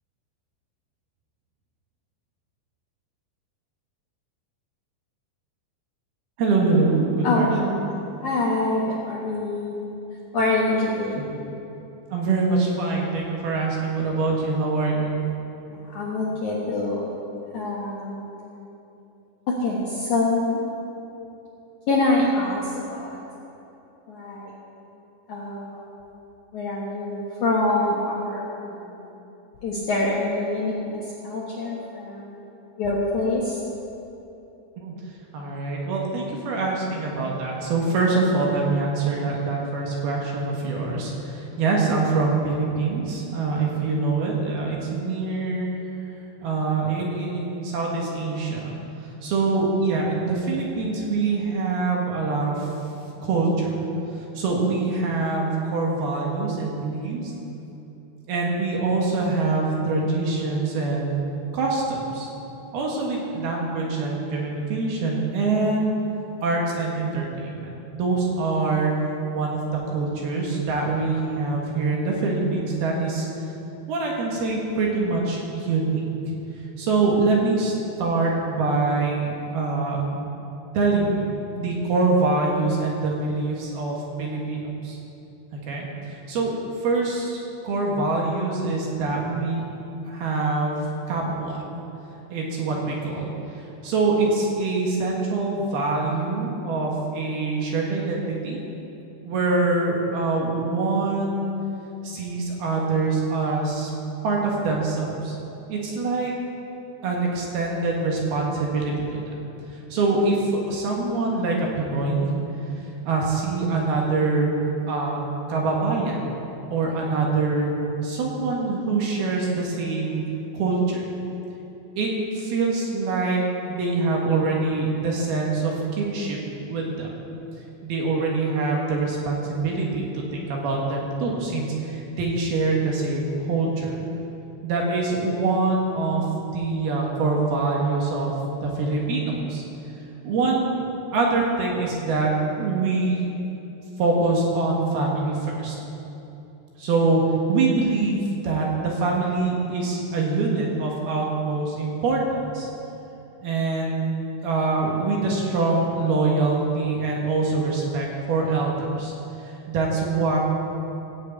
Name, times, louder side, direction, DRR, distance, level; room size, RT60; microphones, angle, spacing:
voice 1, 6.4-7.8 11.2-11.3 12.1-15.2 34.8-34.9 35.3-45.7 46.4-48.7 49.2-52.7 53.2-53.8 54.3-57.2 58.3-61.3 61.5-62.3 62.7-66.0 66.4-68.9 69.3-73.3 73.9-76.3 76.8-77.7 78.0-80.3 80.7-85.0 85.5-86.5 86.8-89.6 90.1-90.8 91.1-91.6 92.3-93.3 93.8-98.6 99.2-101.5 102.0-103.9 104.2-105.4 105.7-106.3 107.0-109.3 109.9-112.3 113.0-114.5 114.9-115.2 115.5-116.3 116.7-117.7 118.0-120.2 120.5-121.1 122.0-126.4 126.6-127.1 127.8-134.0 134.6-139.6 140.2-143.3 144.0-145.8 146.8-147.2 147.5-152.7 153.4-154.2 154.4-159.1 159.4-160.4, right 3 dB, 65° right, -2 dB, 3.3 m, -24 dB
voice 2, 7.2-7.6 8.2-9.8 10.3-11.3 15.7-17.1 17.5-18.3 19.5-20.6 21.9-23.2 24.1-24.5 25.3-25.8 26.5-29.1 29.6-32.4 32.8-33.6, left 2 dB, 60° left, -5 dB, 2.0 m, -25 dB
17.5 x 6.6 x 8.4 m, 3.0 s
omnidirectional pair, 5.3 m